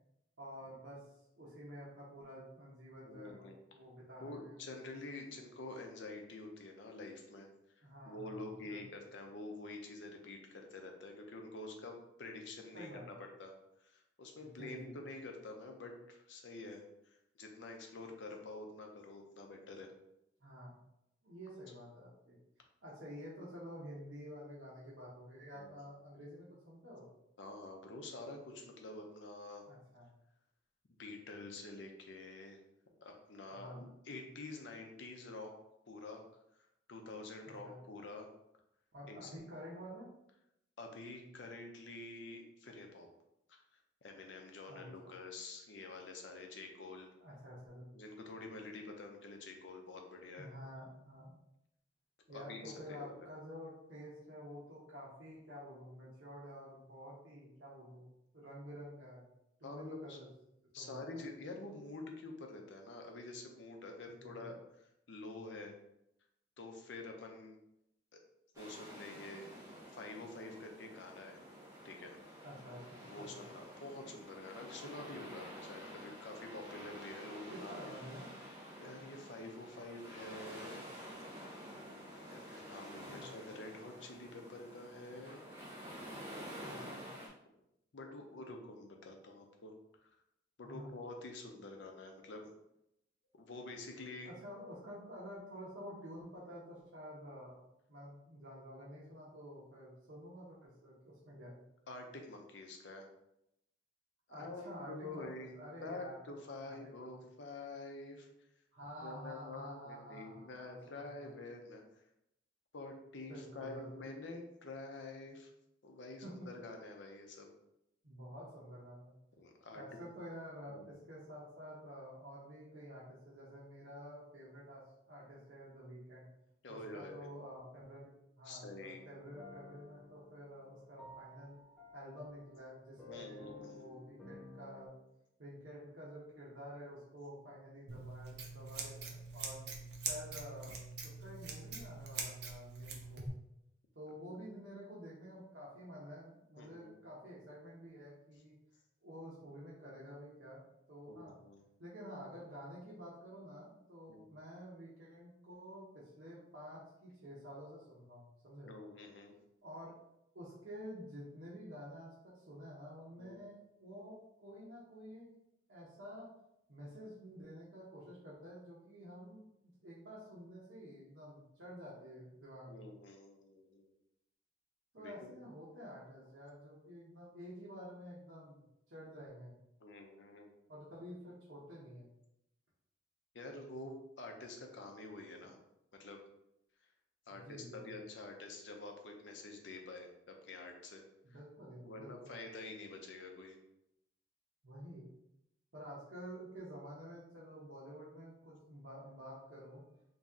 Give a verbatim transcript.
और बस उसी में अपना पूरा अ, जीवन जो है वो बिल्कुल। वो बिता वो देते हैं। जनरली जिनको एंग्ज़ायटी होती है ना लाइफ़ में, हाँ, वो हाँ, लोग यही बिल्कुल। करते हैं, वो वही चीज़ें रिपीट करते रहते हैं क्योंकि उनको उसका प्रिडिक्शन नहीं सही करना बात है। पड़ता। उसमें जी, ब्लेम जी। तो नहीं करता मैं, बट सही है, जितना एक्सप्लोर कर पाओ उतना करो, उतना बेटर है। हाँ, ये सही बात है आपकी। अच्छा, ये तो चलो हिंदी वाले गाने की बात हो गई। आप अ, अंग्रेजी में कुछ सुनते हो? हाँ हाँ ब्रो, सारा कुछ मतलब अपना अच्छा। बीटल्स से लेके अपना हाँ। एटीज नाइन्टीज रॉक पूरा, टू थाउज़ेंड रॉक अच्छा। पूरा। और इन अभी करंट वाले? अभी करेंटली फिर हिप हॉप, एमिनेम, जॉन अच्छा, लुकस, ये वाले सारे, जे कोल। अच्छा, अच्छा। जिनको थोड़ी मेलोडी पता है उनके लिए जे कोल बहुत बढ़िया है। हाँ, हाँ। यार, अभी तो सब फिर यही होता है। आपका जो टेस्ट है वो तो काफी, क्या बोलूं, मैच्योर्ड है और बहुत ही, क्या बोलूं, रंग बिरंगा है। टू हाँ मेनी मतलब स- कलर्स जिसको सारी बोलते हैं। चीज यार वो मूड के ऊपर रहता है ना, अभी जैसे मूड अगर जी, थोड़ा जी। लो है तो फिर अपन वो सुन लेंगे, फाइव ओ फाइव करके एक गाना है, ठीक है, अच्छा, वो अच्छा। सुनना बहुत सुंदर गाना, सुना भी होगा आपने शायद कभी, काफी पॉपुलर भी है वो किसका गाना। गाना है? यार ये फाइव ओ फाइव है, यार मैं नाम भूल गया, शायद रेड हॉट चिली पेपर का है, अच्छा। बट वो वो रुको मैं बताता हूँ आपको, बट वो हाँ। बहुत ही सुंदर गाना है मतलब, वो बेसिकली। अच्छा, उसका अगर थोड़ा सा वो ट्यून पता है तो शायद अ, मैं जान जाऊँ। अगर नहीं सुना तो फिर सुन लूंगा फिर से, उसमें क्या है। आर्टिक मंकीज का है। अच्छा, I'm आर्टिक going मंकीज, अरे back यार। to Arctic monkeys. five oh five हाँ, when I'm हाँ, हाँ, हाँ, हाँ, running हाँ, हाँ, that समझ गया। drive in a बिल्कुल, forty-five बिल्कुल। minute drive। भाई सुंदर गाने हैं भाई ये सब। बहुत सुंदर गाना है। आर्टिक। वैसे तो यार अ, इसके साथ साथ अ, और भी कई आर्टिस्ट है। जैसे मेरा फेवरेट आर्टिस्ट है द वीकेंड। ओए उसका ओए, तो फेब्रुअरी, हाँ, सही। फेब्रुअरी फेब्रुअरी में तो फिर अ, उसका फाइनल एल्बम निकला है जिसमें हम्म। वो वीकेंड का वीकेंड का जो किरदार है उसको फाइनली दबाया दबा देते हैं। और शायद अ, उसका एक मूवी भी आने वाला था मे को। तो वो भी मेरे को देखने का काफी मन है। मुझे हम्म। काफी एक्साइटमेंट भी है कि वो उस मूवी में करेगा भी क्या। तो हाँ। हम्म। लेकिन हाँ, अगर गाने की बात करूँ ना, तो हम्म। मैं वीकेंड को पिछले पाँच की छः सालों से सुन रहा हूँ, समझे। हम्म। और उसके जितने भी गाने आज तक सुने हैं ना, हम्म। उनमें वो कोई ना कोई एक ऐसा मैसेज देने का कोशिश करता है जो कि हम एक बार सुनने से ही एकदम चढ़ जाती है दिमाग में। हम्म। तो ऐसे वीकेंड। होते हैं आर्टिस्ट यार जो कि एकदम एक ही बार में एकदम चढ़ जाएंगे हम्म। और कभी फिर छोड़ते नहीं है। यार वो आर्टिस्ट का काम ही वही है ना, मतलब जी, आर्टिस्ट जी, तभी जी। अच्छा आर्टिस्ट जब वो आपको एक मैसेज दे पाए अपनी आर्ट से, बिल्कुल यार, वरना बिल्कुल। फायदा ही नहीं बचेगा कोई। वही। पर आजकल के ज़माने में चलो बॉलीवुड में कुछ बा, बात करूं,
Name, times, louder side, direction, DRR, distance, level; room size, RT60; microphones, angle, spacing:
voice 1, 0.4-1.0 1.4-4.6 7.8-9.0 12.7-13.2 14.4-14.9 20.4-20.7 21.2-22.4 22.8-27.1 29.7-30.1 33.5-33.8 37.5-37.8 38.9-40.1 44.7-45.1 47.2-47.9 50.4-51.4 52.3-58.1 58.3-59.3 59.6-60.3 60.8-61.2 64.2-64.5 72.4-73.4 77.5-78.3 83.0-83.2 86.6-87.0 90.6-90.9 94.2-97.6 97.9-101.6 104.3-106.2 106.6-107.1 108.7-111.3 113.3-114.1 116.2-116.5 118.0-119.1 119.7-126.3 126.7-128.1 128.4-131.5 131.9-134.9 135.4-139.6 140.0-140.8 141.0-143.3 143.9-148.5 149.0-151.4 151.8-158.7 159.6-159.9 160.3-165.3 165.7-166.3 166.7-169.5 169.8-172.9 174.9-179.5 180.7-182.1 187.3-188.0 191.2-192.3 194.6-195.1 195.7-199.8, equal, 85° right, -7 dB, 0.9 m, -50 dB
voice 2, 3.0-3.6 4.2-7.5 7.8-13.1 13.4-13.5 13.8-19.9 25.5-25.8 27.4-29.6 31.0-32.6 33.0-35.5 35.9-36.2 36.6-38.3 39.1-39.4 40.8-43.1 43.5-47.1 47.9-50.5 52.3-53.3 59.6-60.2 60.7-64.6 65.1-65.7 66.6-67.6 68.1-68.2 68.6-71.4 71.8-72.2 73.0-77.9 78.5-80.8 82.3-85.4 86.6-87.0 87.9-89.7 90.0-90.1 90.6-92.5 93.3-94.3 101.9-103.0 104.3-108.3 109.0-111.8 112.7-115.5 115.8-117.5 119.4-119.8 120.7-120.9 126.6-127.3 128.4-129.1 133.1-133.8 146.6-146.9 151.1-151.6 154.1-154.2 158.6-159.3 163.2-163.4 172.6-173.9 175.0-175.4 179.8-180.6 183.3-185.6 186.0-186.2 187.3-191.0 191.8-193.6, left 2 dB, 75° left, 3 dB, 0.6 m, -48 dB
sound 1, 68.5-87.3, equal, 15° right, 1.0 m, -50 dB
sound 2, 128.6-134.9, left 2 dB, 5° left, 0.7 m, -54 dB
Scissors, 137.9-143.3, right 4 dB, 60° right, 0.6 m, -44 dB
3.0 x 2.7 x 3.6 m, 0.82 s
head